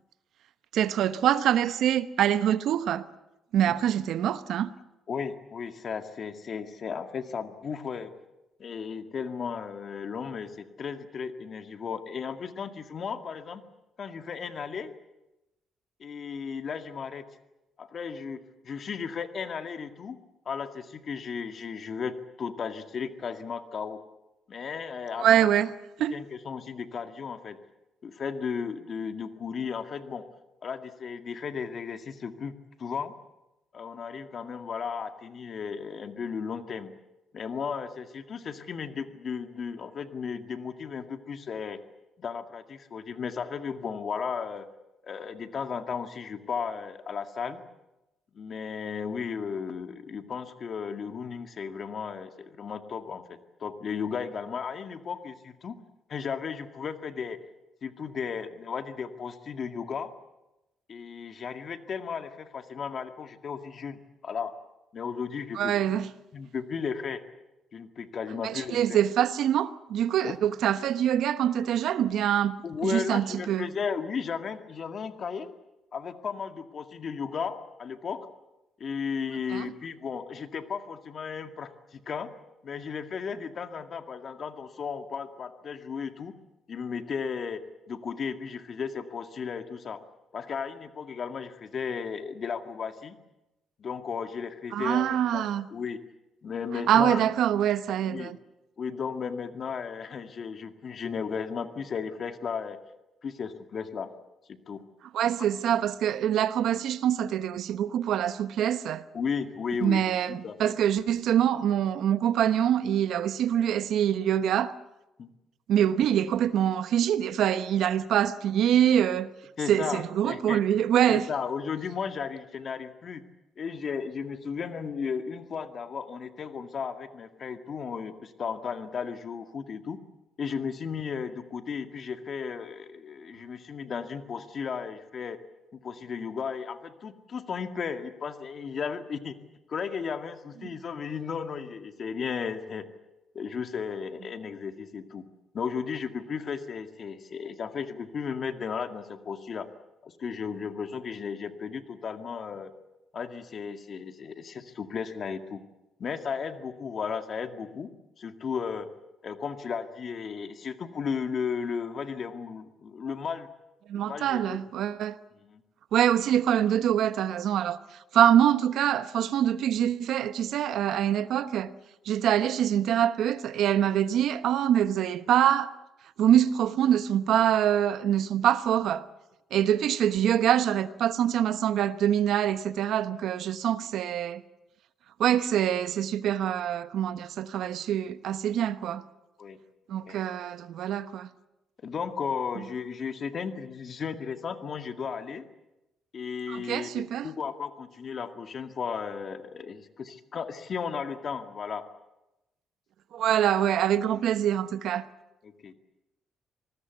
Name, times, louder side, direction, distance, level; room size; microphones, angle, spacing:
voice 1, 0.7-3.1 3.5-4.7 25.2-25.7 26.0-26.1 65.6-66.1 68.4-73.7 79.5-79.6 94.7-95.7 96.9-98.4 105.1-109.0 109.8-114.7 115.7-119.3 119.7-121.3 163.9-165.2 165.9-167.8 168.1-171.7 172.1-175.7 176.2-179.1 179.5-184.4 185.2-189.0 189.9-191.3 196.5-197.3 203.1-205.1, right 10 dB, 75° right, 1.0 m, -25 dB
voice 2, 5.1-8.1 8.6-13.6 14.0-14.9 16.0-17.3 17.8-18.4 18.6-20.2 20.5-24.0 24.5-25.5 26.1-27.6 28.0-30.3 30.6-33.1 33.7-36.9 37.3-41.8 42.2-44.7 45.0-47.6 48.3-55.8 56.1-57.4 57.8-60.1 60.9-64.5 64.9-66.0 66.3-67.2 67.7-69.0 70.3-70.4 72.6-75.5 75.9-78.3 78.8-82.3 82.6-86.3 86.7-90.0 90.3-93.2 93.8-96.0 96.4-97.3 98.1-98.3 98.8-102.8 103.2-104.1 104.5-104.8 109.1-110.7 115.2-115.3 119.6-120.6 121.1-123.2 123.6-130.0 130.4-135.4 135.8-139.3 139.7-142.8 143.3-145.2 145.5-149.7 150.0-152.7 153.1-155.6 156.0-157.9 158.2-158.9 159.2-163.5 163.9-164.6 165.4-165.6 189.4-189.6 190.1-190.2 191.8-195.5 196.1-201.9 205.4-205.7, left 6 dB, 50° left, 2.1 m, -35 dB
26.5 x 19.5 x 8.3 m
cardioid pair, 90°, 0 cm